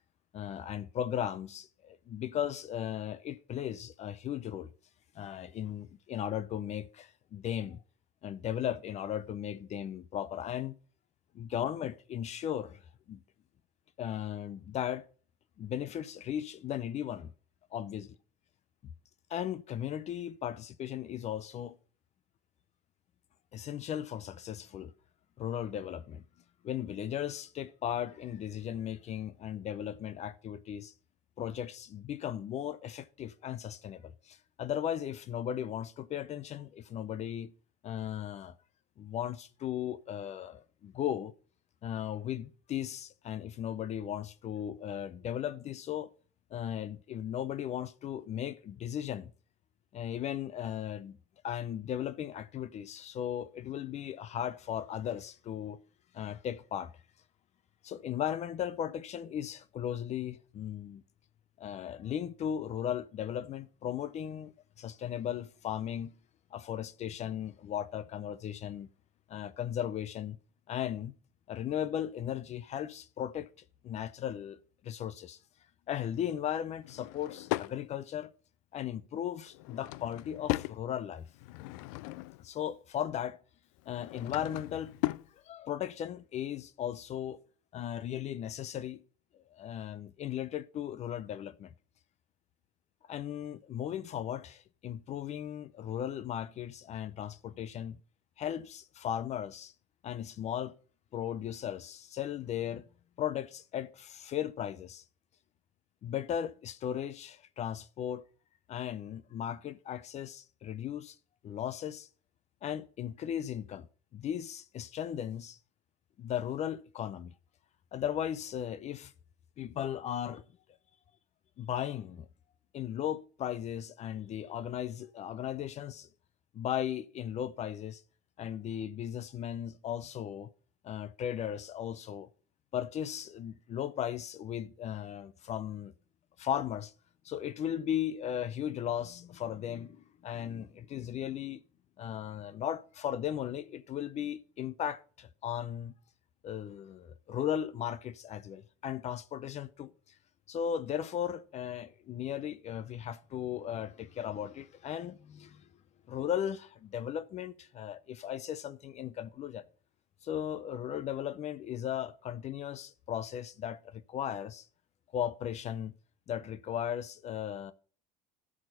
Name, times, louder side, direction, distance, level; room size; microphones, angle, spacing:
voice 1, 0.3-4.7 5.1-7.8 8.2-10.8 11.3-12.8 13.1-13.2 14.0-15.1 15.6-17.3 17.7-18.0 18.8-18.9 19.3-21.8 23.5-24.9 25.4-26.2 26.6-30.9 31.4-37.5 37.8-38.5 39.0-41.3 41.8-46.1 46.5-49.3 49.9-51.2 51.4-55.8 56.1-56.9 57.8-61.0 61.6-64.5 64.8-66.1 66.5-68.9 69.3-70.4 70.7-71.1 71.5-73.5 73.8-75.4 75.9-78.3 78.7-81.3 82.4-83.4 83.9-84.9 85.5-87.4 87.7-89.0 89.3-91.7 93.1-98.0 98.4-99.7 100.0-100.8 101.1-102.9 103.2-105.0 106.0-108.2 108.7-111.2 111.4-112.1 112.6-113.9 114.1-115.6 116.2-117.3 117.9-119.1 119.6-120.4 121.6-122.3 122.7-126.1 126.5-128.0 128.4-130.5 130.8-132.3 132.7-135.9 136.4-136.9 137.2-141.6 142.0-145.9 146.4-149.9 150.5-155.7 156.1-159.7 160.2-164.7 165.1-165.9 166.3-167.7, left 10 dB, 40° left, 0.6 m, -36 dB
Drawer open or close / Wood, 76.8-77.7 79.5-80.8 81.3-82.5 83.8-85.3, left 19 dB, 90° left, 0.4 m, -37 dB
12.0 x 4.9 x 5.8 m
supercardioid pair, 115°, 17 cm